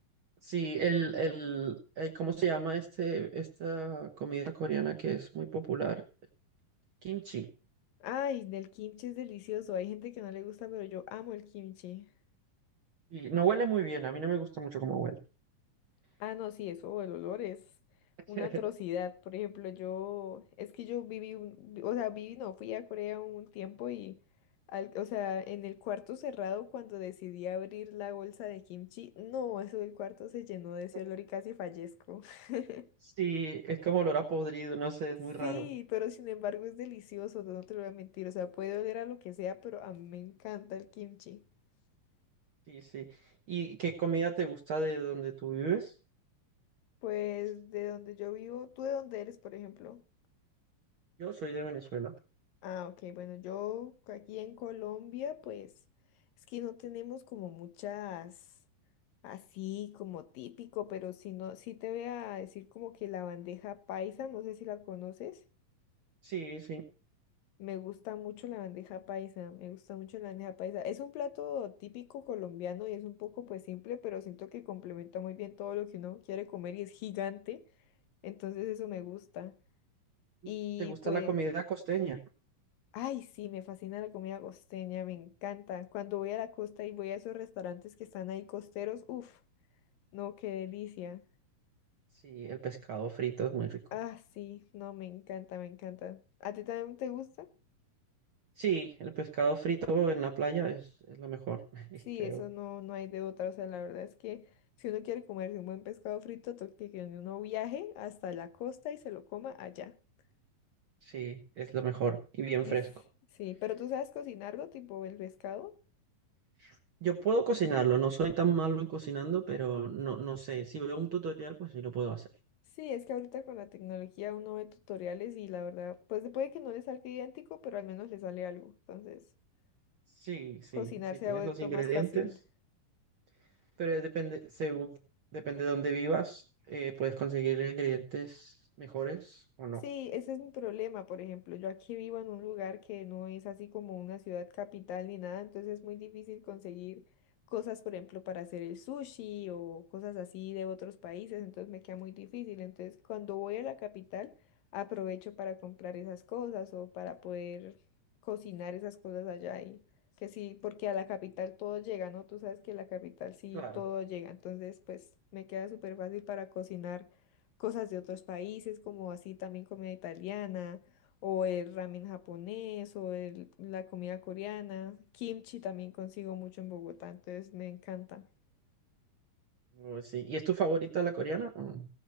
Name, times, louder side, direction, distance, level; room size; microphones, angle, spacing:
voice 1, 0.4-6.0 7.0-7.5 13.1-15.2 18.4-18.6 30.9-31.0 33.2-35.7 42.7-43.2 43.5-45.9 51.2-52.1 66.2-66.8 80.4-80.5 80.8-82.2 92.2-93.8 98.6-102.4 111.0-112.9 116.6-116.7 117.0-122.3 130.2-130.9 131.3-132.3 133.8-134.9 135.3-139.8 163.5-163.7 179.8-181.9, right 6 dB, 60° right, 1.3 m, -33 dB
voice 2, 8.0-12.1 16.2-17.6 18.3-24.2 24.7-32.9 35.4-41.4 47.0-50.0 52.6-55.7 56.5-58.4 59.2-65.4 67.6-77.6 78.2-79.6 80.5-81.4 82.9-89.4 90.1-91.2 93.9-97.5 102.1-104.5 104.8-110.0 112.6-112.8 113.4-115.7 122.8-129.2 130.8-132.4 139.8-147.0 147.5-154.3 154.7-157.7 158.2-159.8 160.2-165.1 165.3-167.1 167.6-170.8 171.2-178.3, left 11 dB, 85° left, 2.7 m, -39 dB
16.5 x 7.2 x 7.7 m
omnidirectional pair, 3.9 m